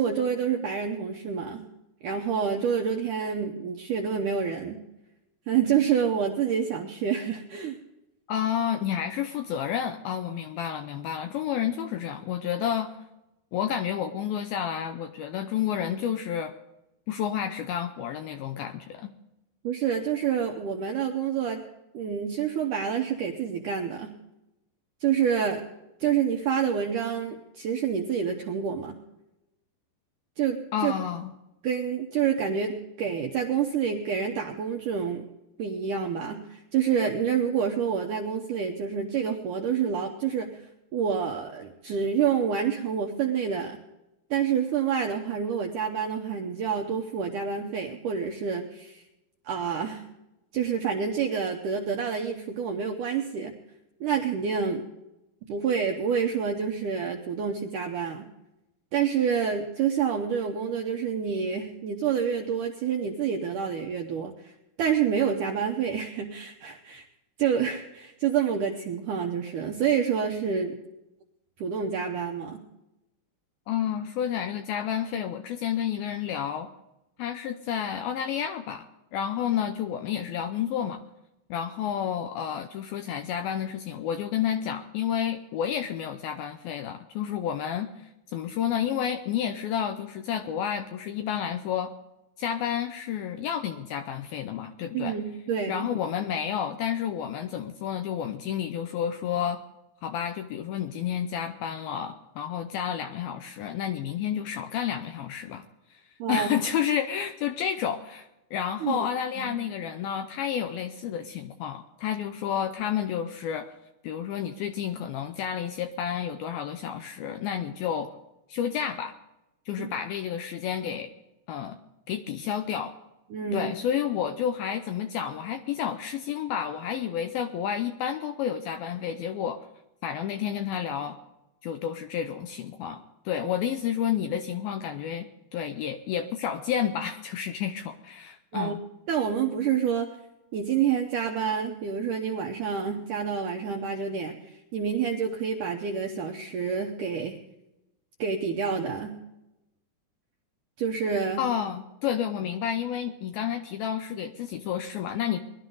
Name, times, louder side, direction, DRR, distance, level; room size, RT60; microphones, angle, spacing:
voice 1, 0.0-1.7 2.0-4.8 5.5-7.8 19.6-21.6 21.9-24.1 25.0-25.6 26.0-29.0 30.4-30.9 31.6-35.2 35.6-40.6 40.9-43.8 44.3-49.0 49.5-50.0 50.5-53.6 54.0-54.8 55.4-58.3 58.9-64.5 64.8-67.1 67.4-70.8 71.6-72.6 94.9-95.9 106.2-106.5 108.8-109.1 109.4-109.6 119.8-119.9 123.3-123.7 138.5-138.8 139.1-140.1 140.5-147.4 148.2-149.2 150.8-151.5, right 7 dB, 75° right, 2 dB, 1.9 m, -28 dB
voice 2, 8.3-12.9 13.5-16.5 17.1-19.1 30.7-31.3 73.7-76.7 77.2-81.0 81.5-91.9 92.4-95.2 95.7-99.6 100.0-105.6 105.9-106.0 106.3-113.7 114.0-118.2 118.5-119.2 119.7-121.1 121.5-121.8 122.1-122.9 123.5-129.7 130.0-131.2 131.6-138.8 151.4-155.4, left 9 dB, 80° left, 7 dB, 2.2 m, -30 dB
21.5 x 12.0 x 3.9 m, 0.92 s
omnidirectional pair, 5.0 m